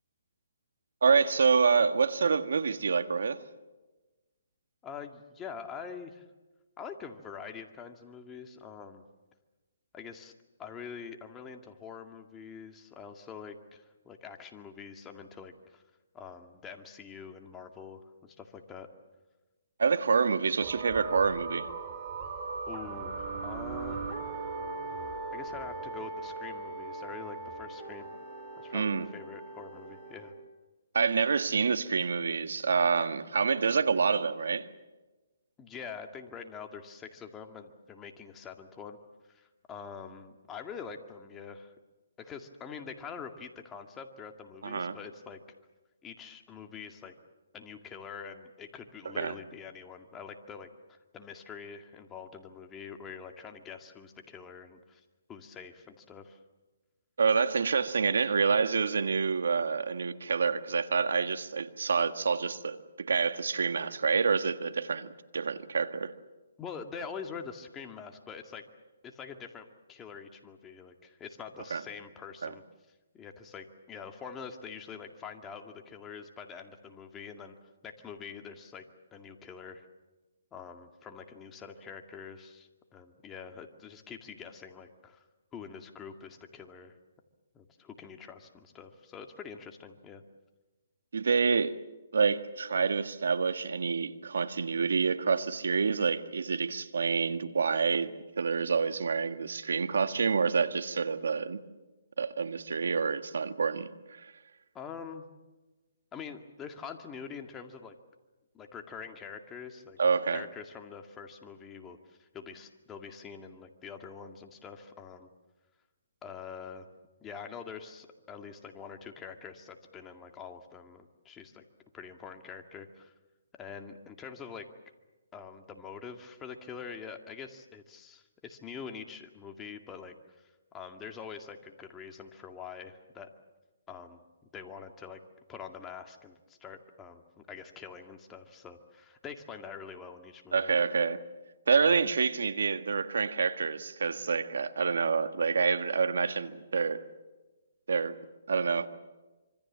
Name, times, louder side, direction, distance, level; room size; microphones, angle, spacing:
voice 1, 1.0-3.4 19.8-21.7 28.7-29.1 30.9-34.7 44.6-45.0 49.2-49.3 57.2-66.1 71.7-71.8 72.4-72.5 91.1-91.8 92.1-101.6 102.2-104.3 110.0-110.4 140.5-141.2 141.7-147.0 147.9-148.2 148.5-148.9, right 5 dB, 80° right, 1.7 m, -27 dB
voice 2, 4.8-6.2 6.8-9.1 9.9-10.3 10.6-15.8 16.1-18.9 22.7-24.1 25.3-28.1 28.6-30.3 35.6-39.0 39.3-41.7 42.2-45.4 46.0-47.1 47.5-55.0 55.3-56.4 66.6-68.6 69.0-72.6 73.2-77.5 77.8-78.8 79.1-79.9 80.5-85.2 85.5-86.9 87.5-90.2 104.7-105.3 106.1-108.0 108.5-110.0 110.3-115.3 116.2-116.9 117.2-121.6 121.9-123.1 123.6-124.7 125.3-133.3 133.9-134.2 134.5-135.2 135.5-140.7 141.7-142.0, left 6 dB, 15° left, 2.1 m, -45 dB
sound 1, 20.6-30.3, right 3 dB, 30° right, 4.7 m, -39 dB
26.0 x 25.0 x 7.5 m
hypercardioid pair, 155°, 0 cm